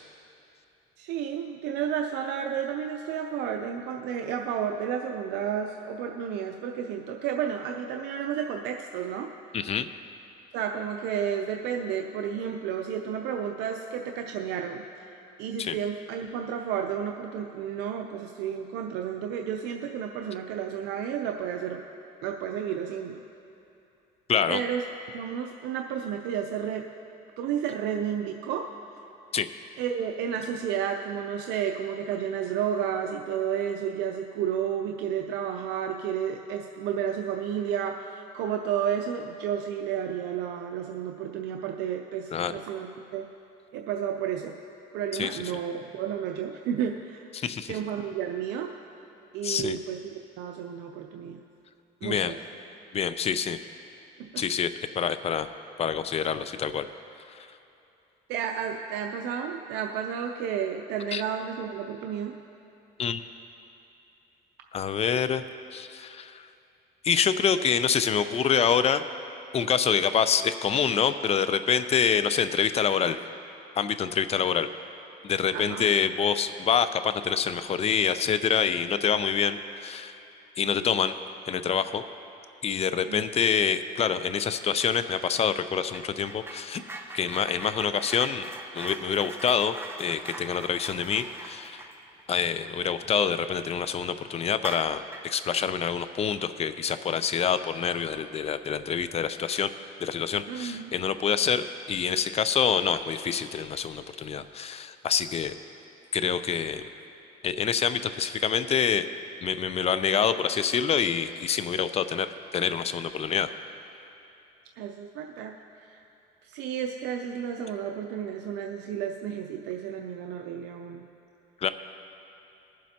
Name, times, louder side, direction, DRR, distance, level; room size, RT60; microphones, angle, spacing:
voice 1, 1.0-9.3 10.5-14.8 15.4-21.8 22.2-23.2 24.5-24.8 25.1-26.8 27.4-28.7 29.8-43.2 43.7-44.5 44.9-47.3 47.7-48.7 49.3-51.4 52.0-52.4 54.2-54.4 58.3-62.4 75.5-75.9 80.6-80.9 83.1-83.2 100.5-100.9 114.8-115.6 115.9-116.0 116.4-121.0, right 8 dB, 90° right, 3 dB, 0.5 m, -32 dB
voice 2, 9.5-9.9 15.6-15.8 24.3-24.6 29.3-29.5 42.3-42.5 45.1-45.3 47.3-47.7 49.4-49.8 52.0-52.3 52.9-53.6 54.4-55.5 55.8-56.9 57.3-57.5 61.1-61.2 63.0-63.2 64.7-65.4 65.7-66.5 67.0-69.0 69.5-73.2 73.8-74.7 75.2-80.1 80.6-81.1 81.4-82.0 82.6-86.8 87.1-88.5 88.7-91.8 92.3-99.7 100.0-105.5 106.1-106.8 107.4-109.1 109.4-112.3 112.5-113.5 121.6-121.7, left 7 dB, 40° left, 12 dB, 0.5 m, -26 dB
sound 1, 84.7-85.1 85.3-93.5 93.9-94.0 94.5-95.4, right 2 dB, 15° right, 0.8 m, -42 dB
21.0 x 7.5 x 2.8 m, 2.8 s
cardioid pair, 110°, 17 cm